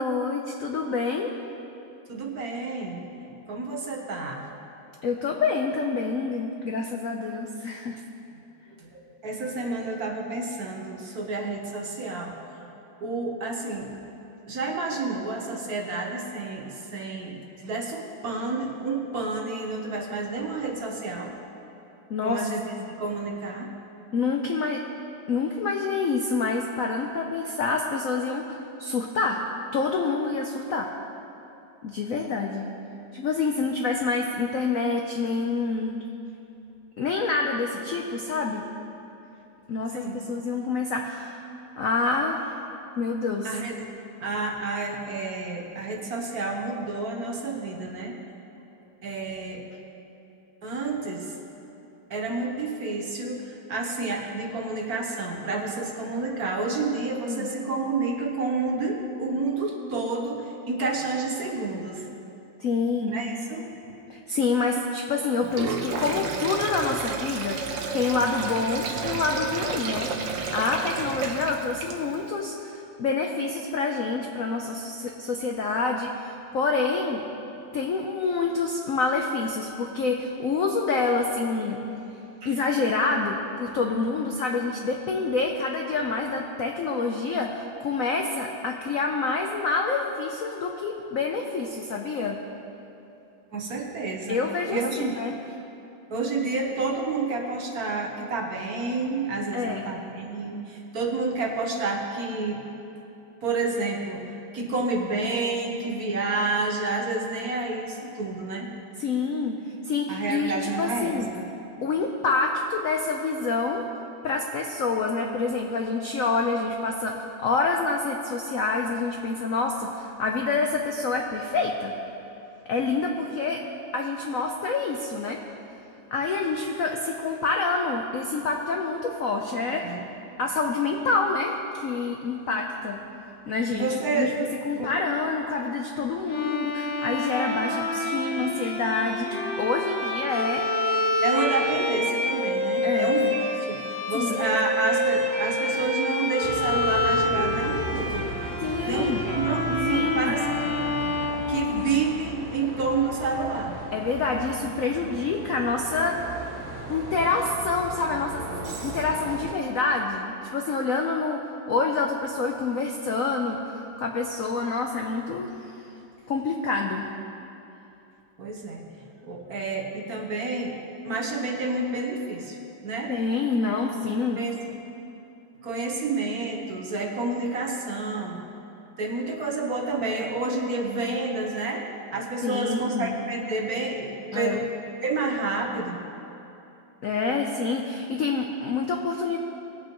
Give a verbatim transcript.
Noite, tudo bem? Tudo bem? Como você tá? Eu tô bem também, graças a Deus. Essa semana eu estava pensando sobre a rede social. O, assim, já imaginou a sociedade sem, sem se desse um pane, um pane e não tivesse mais nenhuma rede social? Como a gente Nossa, ia se comunicar? nunca, ima- nunca imaginei isso, mas parando pra pensar, as pessoas iam surtar. Todo mundo ia surtar, de verdade. Tipo assim, se não tivesse mais internet, nem, nem nada desse tipo, sabe? Nossa, as Sim. pessoas iam começar. Ah, meu A Deus. rede, a, a, é, a rede social mudou a nossa vida, né? É, antes era muito difícil, assim, a- de comunicação, para você se comunicar. Hoje em dia, você se comunica com o mundo, o mundo todo em questões de segundos, não é Sim. isso? Sim, mas tipo assim, eu penso que como tudo na nossa vida tem um lado bom e um lado ruim, né? A tecnologia ela trouxe muitos benefícios pra gente, pra nossa so- sociedade, porém tem muitos malefícios, porque o uso dela assim exagerado por todo mundo, sabe? A gente depender cada dia mais da tecnologia começa a criar mais malefícios do que benefícios, sabia? Com certeza. Eu vejo E assim, hoje, né? hoje em dia, todo mundo quer postar que está bem, às vezes não está É, bem. Todo mundo quer postar que, por exemplo, que come bem, que viaja, às vezes nem é isso tudo, né? sim, sim. A E, realidade tipo não é assim, essa. o impacto dessa visão para as pessoas, né? Por exemplo, a gente olha, a gente passa horas nas redes sociais e a gente pensa, nossa, a vida dessa pessoa é perfeita. É linda porque a gente mostra isso, né? Aí a gente fica se comparando. Esse impacto é muito forte. É a saúde mental, né? Que impacta na gente. Porque a gente fica se Você, comparando com a vida de todo mundo. Aí gera baixa autoestima, ansiedade, que hoje em dia é. É uma dependência também, né? É um É, vício. Você- sim. a- as, pe- as pessoas não deixam o celular na gelada nem um minuto. Nem um Sim, minuto, não. sim. Parece que, que vive em torno do celular. É verdade. Isso prejudica a nossa interação, sabe? A nossa interação de verdade. Tipo assim, olhando no olho da outra pessoa e conversando com a pessoa. Nossa, é muito complicado. Pois é. O- é, e também, mas também tem muito benefício, né? Tem, não, sim. Conheci- Conhecimentos, é, comunicação, tem muita coisa boa também. Hoje em dia, vendas, né? As pessoas conseguem Sim. vender bem, pelo, É. bem mais rápido. É, sim. E tem muita oportunidade.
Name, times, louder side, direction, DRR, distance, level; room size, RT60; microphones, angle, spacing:
voice 1, 0.0-1.4 5.0-8.0 22.1-22.4 22.8-22.9 24.1-24.8 25.3-29.4 29.7-30.9 31.8-32.7 33.1-36.0 37.0-38.7 39.7-41.5 41.8-42.6 43.0-43.6 57.3-57.5 62.6-63.2 64.1-77.2 77.7-81.8 82.4-92.4 94.3-95.4 99.5-99.9 109.0-109.6 109.9-111.3 111.8-113.8 114.2-122.0 122.7-123.6 123.9-125.4 126.1-129.9 130.4-133.0 133.5-133.9 134.1-134.3 134.6-140.9 142.8-143.1 144.1-144.4 148.6-149.2 149.9-150.4 153.9-156.2 156.9-158.4 158.8-165.9 166.3-167.1 173.1-174.4 182.4-183.1 184.3-184.6 187.0-189.4, left 4 dB, 70° left, 2 dB, 0.8 m, -27 dB
voice 2, 2.1-3.0 3.5-4.4 8.8-12.7 13.0-13.9 14.5-21.3 22.2-22.6 23.0-23.7 39.9-40.2 43.4-43.8 44.2-48.2 49.0-49.6 50.6-51.3 52.1-62.1 63.1-63.7 82.4-82.5 93.5-94.4 94.7-95.1 96.1-102.6 103.4-108.7 110.1-111.4 129.7-130.1 133.7-134.4 134.8-134.9 141.2-143.4 143.7-148.3 148.9-150.9 151.5-153.7 155.0-155.1 168.4-170.8 171.0-172.6 172.8-173.1 174.3-174.6 175.6-178.4 179.0-184.7 185.0-186.0, right 3 dB, 55° right, 1 dB, 1.3 m, -29 dB
Sink (filling or washing), 65.4-72.3, right 5 dB, 70° right, 1.4 m, -32 dB
Bowed string instrument, 136.3-152.1, left 2 dB, 30° left, 2.2 m, -27 dB
Bus, 146.4-159.5, right 2 dB, 85° right, 2.3 m, -36 dB
20.0 x 8.6 x 3.0 m, 2.8 s
omnidirectional pair, 2.2 m